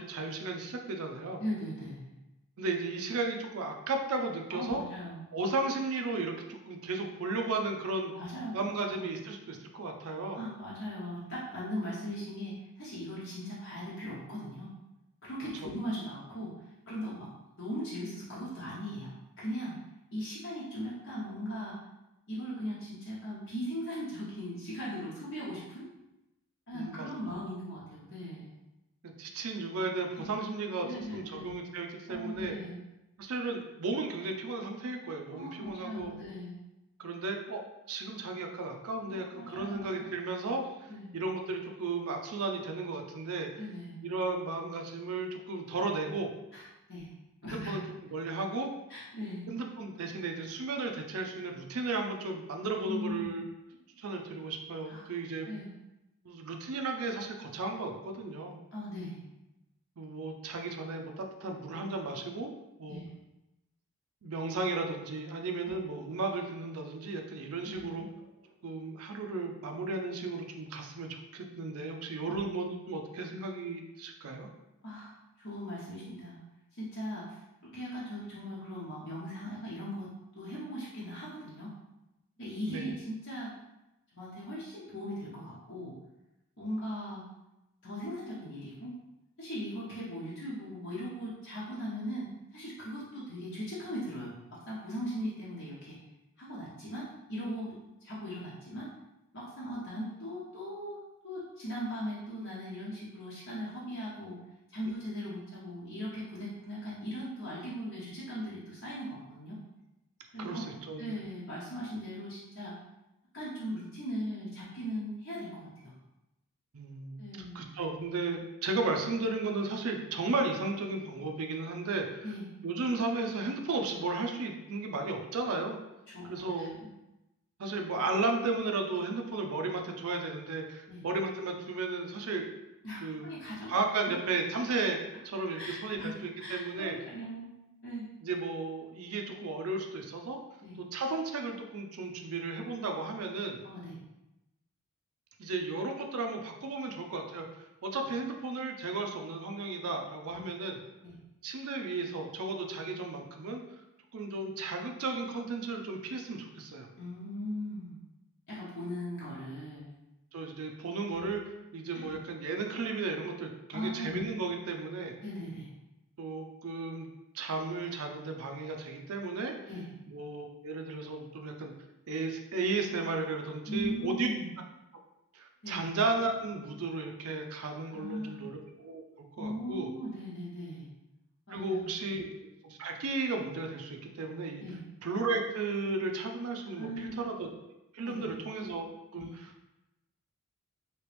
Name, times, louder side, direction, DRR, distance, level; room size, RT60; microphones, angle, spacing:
voice 1, 0.0-1.4 2.6-4.8 5.3-8.1 8.5-10.4 26.7-27.1 29.0-32.5 33.2-36.2 37.0-37.6 37.9-43.5 44.0-46.3 47.5-48.7 49.5-53.4 54.0-55.5 56.3-58.6 60.0-62.5 62.8-63.0 64.2-68.0 68.6-74.5 82.7-82.9 110.4-111.0 116.7-117.2 117.5-122.3 122.6-125.8 126.3-126.7 127.6-132.5 133.0-133.3 133.7-135.0 135.2-137.0 138.2-140.4 140.8-143.6 145.4-150.8 151.4-153.6 154.1-156.9 160.3-161.4 161.7-165.1 166.2-167.1 167.3-169.5 170.1-171.7 172.1-174.3 175.3-179.9 181.5-184.6 185.0-187.5 187.9-188.9 189.1-189.6, right 3 dB, 80° right, 4 dB, 0.5 m, -34 dB
voice 2, 1.4-2.2 4.5-5.3 8.1-8.7 10.3-14.7 15.2-16.5 16.9-17.3 17.6-19.8 20.1-21.8 22.3-25.9 26.7-28.6 30.2-30.3 30.8-31.6 32.1-32.8 35.3-36.6 39.1-40.1 40.9-41.1 43.6-44.0 46.5-46.6 46.9-47.1 47.4-47.8 48.9-49.5 52.9-53.3 54.8-55.0 55.4-55.7 58.7-59.2 62.9-63.1 67.6-68.1 72.3-72.5 74.8-76.4 76.7-77.4 77.7-81.7 82.4-83.5 84.1-85.9 86.6-87.3 87.8-88.9 89.4-96.0 96.4-97.7 98.0-98.9 99.3-101.0 101.2-104.4 104.7-109.6 110.3-110.6 111.0-112.8 113.3-115.9 117.2-117.6 118.9-119.0 122.2-122.5 126.1-126.9 130.9-131.1 132.8-133.7 135.5-136.1 136.4-137.5 137.8-138.1 140.6-140.8 143.6-144.0 150.3-150.4 151.0-151.1 157.0-158.0 158.5-159.9 161.1-161.3 161.9-162.1 163.7-164.2 165.2-165.7 169.7-169.9 173.7-174.5 175.6-175.8 177.9-178.5 179.4-180.9 181.5-182.2 184.6-184.8 186.7-187.2 188.0-188.3 189.1-189.2, equal, 55° left, -8 dB, 0.9 m, -39 dB
3.0 x 2.9 x 3.3 m, 0.93 s
head